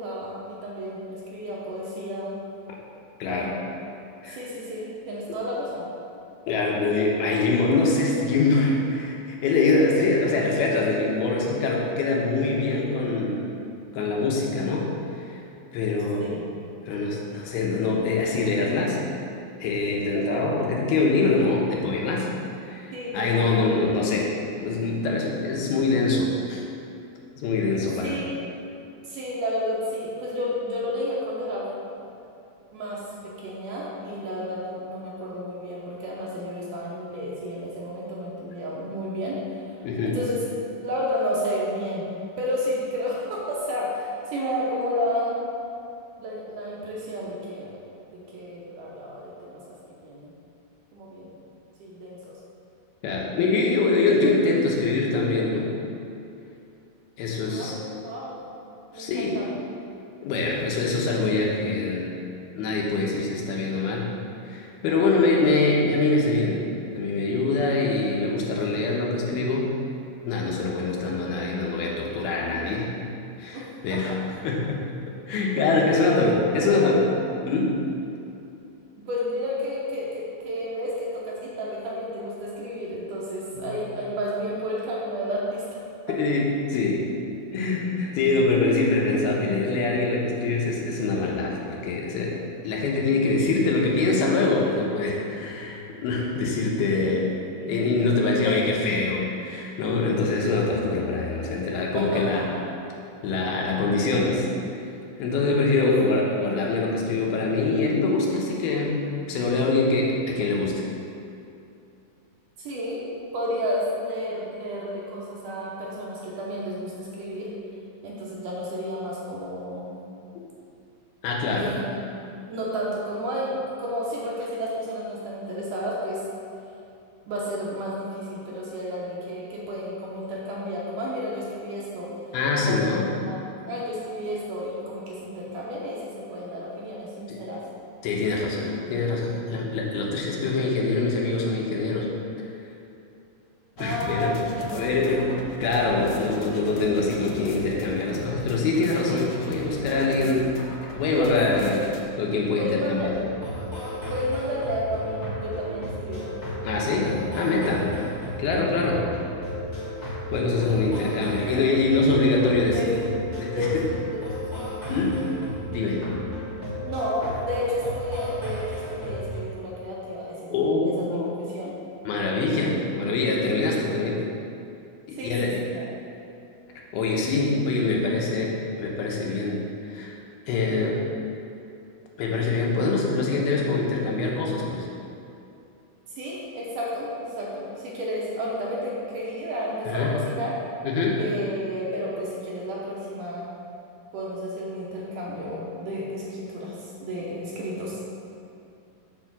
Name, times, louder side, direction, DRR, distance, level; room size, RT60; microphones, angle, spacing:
voice 1, 0.0-2.3 3.3-3.6 4.3-5.8 16.2-16.5 22.9-24.0 28.0-28.3 29.1-31.7 32.7-39.8 40.0-40.4 40.8-42.1 42.4-45.4 46.2-47.8 48.1-50.3 50.9-51.4 51.8-52.3 57.5-58.4 58.9-59.5 73.5-74.2 75.9-77.2 79.1-85.6 86.1-86.2 97.6-98.6 101.9-102.4 105.9-106.0 112.6-113.1 113.3-117.5 118.0-120.0 121.6-122.2 122.5-126.2 127.3-132.1 132.6-137.6 143.8-145.2 151.1-151.7 152.6-153.2 153.6-153.7 154.1-156.2 161.4-161.7 162.7-164.0 166.8-171.2 171.5-171.7 175.1-175.9 186.2-190.5 191.2-193.5 194.1-198.0, equal, 70° right, -4 dB, 2.2 m, -31 dB
voice 2, 3.2-3.5 4.2-4.4 6.5-13.4 13.9-14.9 15.2-15.4 15.7-16.3 16.8-19.0 19.6-22.3 22.6-26.7 27.4-28.2 39.8-40.2 53.0-55.7 57.2-57.8 58.9-59.4 60.2-62.1 62.6-64.1 64.4-66.6 66.9-69.7 70.2-73.0 73.4-74.2 74.4-74.8 75.3-77.0 77.4-77.8 83.6-83.7 86.1-87.0 87.5-92.4 92.6-97.3 97.7-102.5 103.2-104.5 104.8-104.9 105.2-110.9 121.2-121.7 132.3-133.1 137.3-137.4 138.0-142.1 143.8-144.4 144.7-145.3 145.6-150.5 150.9-151.8 152.2-153.1 156.6-157.9 158.4-159.1 160.0-162.9 163.4-163.7 164.9-165.2 165.7-166.1 170.5-171.3 172.1-174.2 175.1-175.5 176.9-179.6 179.9-180.1 180.5-181.0 182.2-184.9 189.9-190.2 190.8-191.2, left 3 dB, 90° left, -1 dB, 2.9 m, -24 dB
sound 1, 143.8-152.0, left 3 dB, 75° left, 2.0 m, -39 dB
sound 2, 153.0-169.4, equal, 50° left, 0.7 m, -33 dB
7.4 x 4.5 x 6.0 m, 2.7 s
omnidirectional pair, 4.2 m